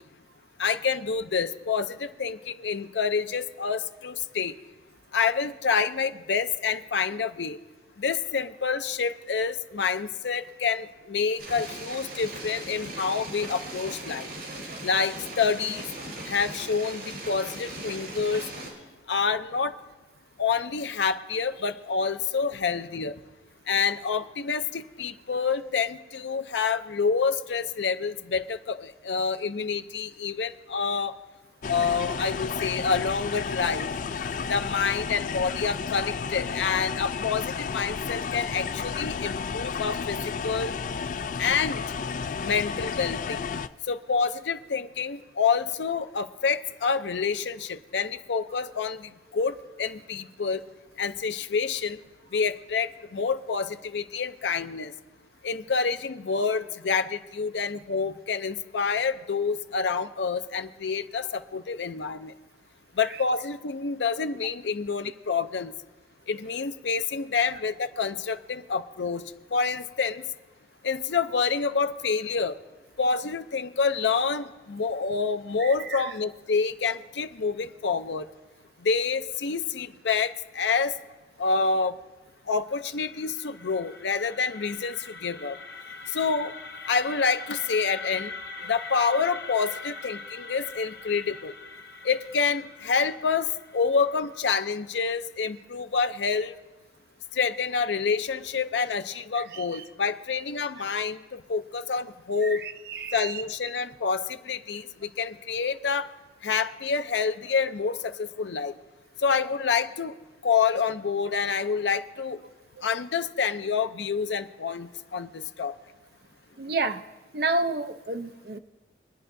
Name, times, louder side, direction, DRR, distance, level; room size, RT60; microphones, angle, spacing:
voice 1, 0.6-4.6 5.1-7.6 8.0-14.3 14.8-15.9 16.2-18.5 19.1-19.8 20.4-23.1 23.7-31.1 31.7-33.9 34.4-40.7 41.4-41.8 42.4-43.4 43.9-50.6 51.0-52.0 52.3-54.9 55.4-62.3 63.0-65.7 66.3-69.2 69.5-70.2 70.8-72.6 73.0-78.2 78.8-81.0 81.4-82.0 82.5-85.6 86.1-86.6 86.9-88.3 88.6-91.5 92.0-96.6 97.3-102.7 103.1-106.1 106.4-108.7 109.2-110.1 110.4-112.4 112.8-115.7, left 5 dB, 85° left, 10 dB, 0.6 m, -27 dB
sound 1, 11.4-18.7, right 1 dB, 75° right, 4.5 m, -39 dB
sound 2, 31.6-43.7, left 5 dB, 45° left, 0.3 m, -32 dB
sound 3, 82.8-94.8, left 3 dB, 65° left, 1.0 m, -42 dB
voice 2, 102.9-103.3 112.8-112.9 116.6-117.0 117.3-118.6, right 3 dB, 60° right, 8 dB, 0.6 m, -29 dB
23.5 x 10.0 x 2.6 m, 1.2 s
head